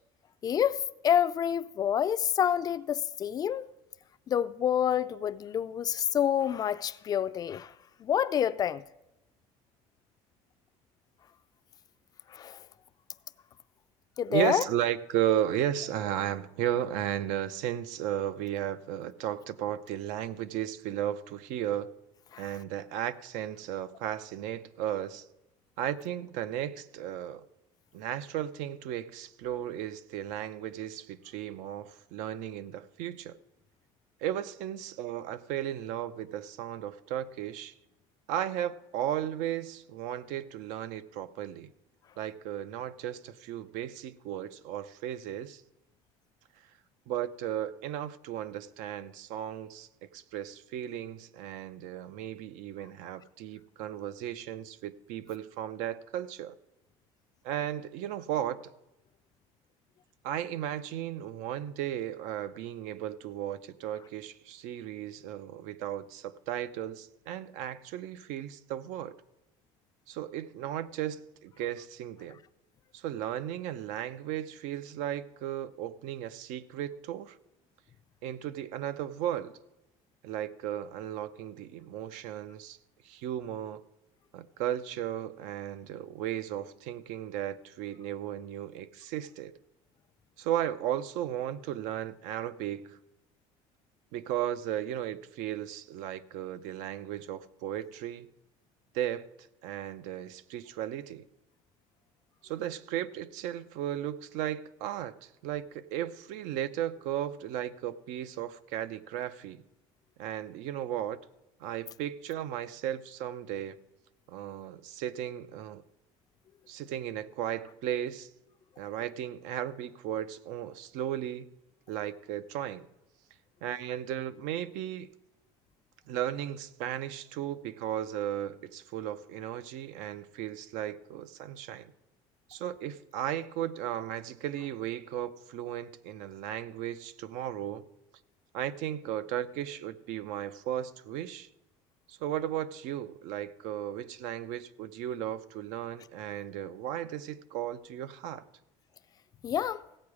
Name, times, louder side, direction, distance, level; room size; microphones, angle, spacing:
voice 1, 0.4-3.7 4.3-7.7 8.0-8.8 12.3-12.6 14.2-14.6 22.3-22.5 149.4-149.8, left 9 dB, 30° left, 0.3 m, -28 dB
voice 2, 14.3-21.9 22.4-25.3 25.8-27.5 27.9-33.4 34.2-37.7 38.3-41.7 42.2-45.6 47.1-56.6 57.4-58.7 60.2-69.1 70.1-72.4 72.9-77.4 78.2-79.6 80.2-82.8 83.0-83.8 84.3-89.6 90.4-93.0 94.1-98.3 98.9-99.3 99.6-101.3 102.4-109.6 110.2-111.2 111.6-113.8 114.3-115.8 116.7-118.3 118.8-121.5 121.9-122.9 123.6-125.1 126.1-131.9 132.5-137.9 138.5-141.5 142.1-148.4, right 11 dB, 80° right, 0.6 m, -35 dB
15.5 x 8.6 x 4.8 m
cardioid pair, 150°, 13 cm